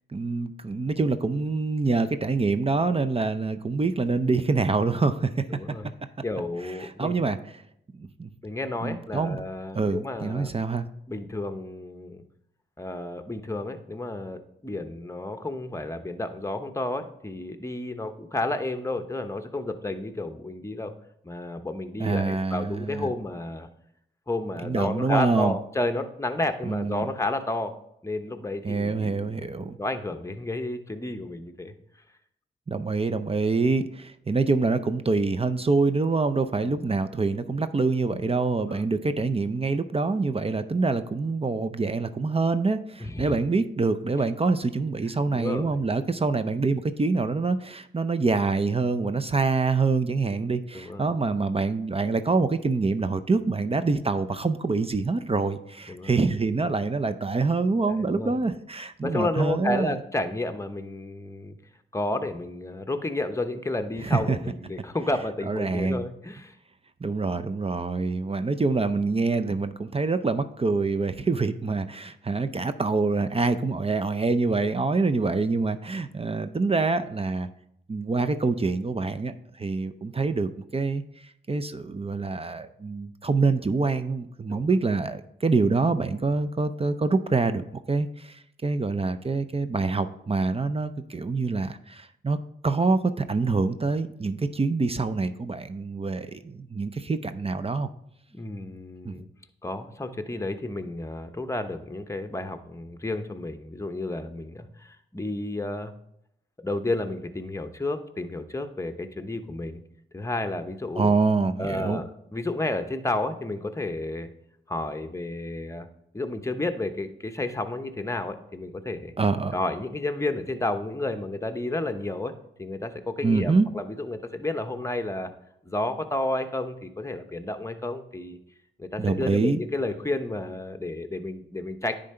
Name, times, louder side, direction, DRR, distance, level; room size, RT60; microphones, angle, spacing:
voice 1, 0.1-5.3 6.8-7.4 7.9-8.3 8.8-9.4 9.7-10.8 22.0-23.1 24.6-25.6 26.7-27.1 28.6-29.8 32.7-59.9 64.0-64.4 65.5-66.1 67.0-77.5 77.9-81.0 81.5-92.4 92.6-97.9 99.0-99.1 111.0-112.0 119.2-119.5 123.2-123.7 129.0-129.6, right 3 dB, 30° right, 10 dB, 0.6 m, -25 dB
voice 2, 5.5-5.9 6.2-7.2 8.4-10.5 11.1-12.2 12.8-20.9 21.2-23.7 24.3-27.7 28.0-29.4 29.8-31.7 36.6-36.8 38.6-38.8 43.0-43.4 45.0-45.9 50.7-51.1 55.9-56.2 57.8-58.4 59.0-61.6 61.9-66.5 84.5-84.7 98.3-99.3 99.6-105.9 106.6-109.8 110.1-111.1 111.6-114.3 114.7-115.9 116.1-119.1 119.5-122.3 122.6-125.3 125.6-128.4 128.8-131.9, left 2 dB, 15° left, 7 dB, 0.9 m, -31 dB
9.9 x 3.9 x 4.4 m, 0.75 s
supercardioid pair, 40°, 20 cm